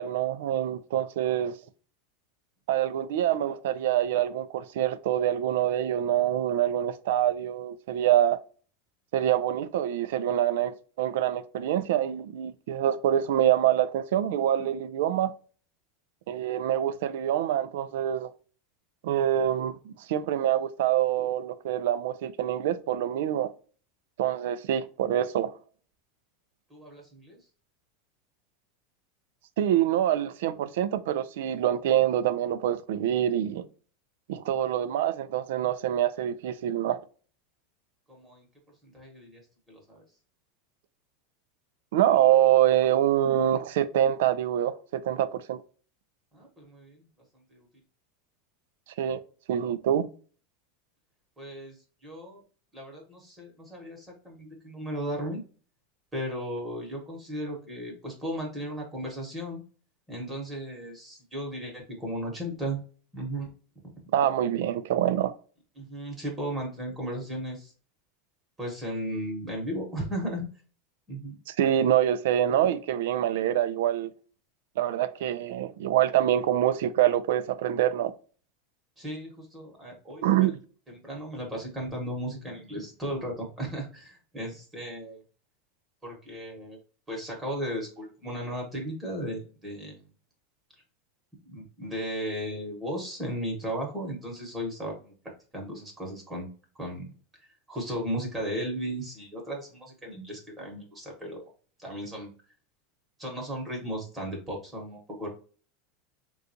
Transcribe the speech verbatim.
¿no? Entonces, algún día me gustaría ir a algún concierto de alguno de ellos, ¿no? En algún estadio, sería, sería bonito y sería una gran, ex- una gran experiencia y, y quizás por eso me llama la atención, igual el idioma, eh, me gusta el idioma, entonces eh, siempre me ha gustado lo que es la música en inglés por lo mismo, entonces sí, por eso. ¿Tú hablas inglés? Sí, no al cien por ciento pero sí lo entiendo, también lo puedo escribir y, y todo lo demás, entonces no se me hace difícil, ¿no? ¿Cómo en qué porcentaje dirías tú que lo sabes? No, eh, un setenta digo yo, setenta por ciento. Ah, pues muy bien, bastante útil. Sí, sí, ¿y tú? Pues yo, la verdad, no sé, no sabría exactamente qué número darme, pero yo considero que pues puedo mantener una conversación, entonces yo diría que como un ochenta. Ujú, Ah, muy bien, qué bueno. ujú, sí puedo mantener conversaciones pues en, en vivo. Ujú. Sí, no, yo sé, ¿no? Y qué bien, me alegra. Igual, la verdad que igual también con música lo puedes aprender, ¿no? Sí, justo eh, hoy me- temprano me la pasé cantando música en inglés todo el rato. Este, porque pues acabo de descubrir como una nueva técnica de, de, de voz en mi trabajo, entonces hoy estaba como practicando esas cosas con, con justo música de Elvis y otras música en inglés que también me gusta, pero también son, son no son ritmos tan de pop, son un poco...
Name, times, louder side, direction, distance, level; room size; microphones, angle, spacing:
voice 1, 0.0-1.6 2.7-8.4 9.1-15.3 16.3-18.3 19.0-23.5 24.2-25.5 29.6-33.7 34.3-37.0 41.9-45.6 49.0-49.2 49.5-50.1 64.1-65.4 71.5-74.1 74.8-78.1 80.2-80.5, right 11 dB, 75° right, 0.3 m, -25 dB
voice 2, 26.7-27.4 38.1-38.4 38.8-39.4 39.7-40.0 46.3-47.0 47.5-47.7 51.4-51.7 52.0-52.4 52.7-55.4 56.1-59.6 60.1-62.8 63.1-63.5 65.8-67.7 68.6-70.5 71.1-71.4 79.0-80.5 80.9-85.2 86.0-86.8 87.1-90.0 91.4-95.1 95.5-96.5 96.8-97.1 97.7-101.4 101.8-102.3 103.2-105.3, equal, 15° right, 1.0 m, -35 dB
3.7 x 2.3 x 2.6 m
supercardioid pair, 150°, 0 cm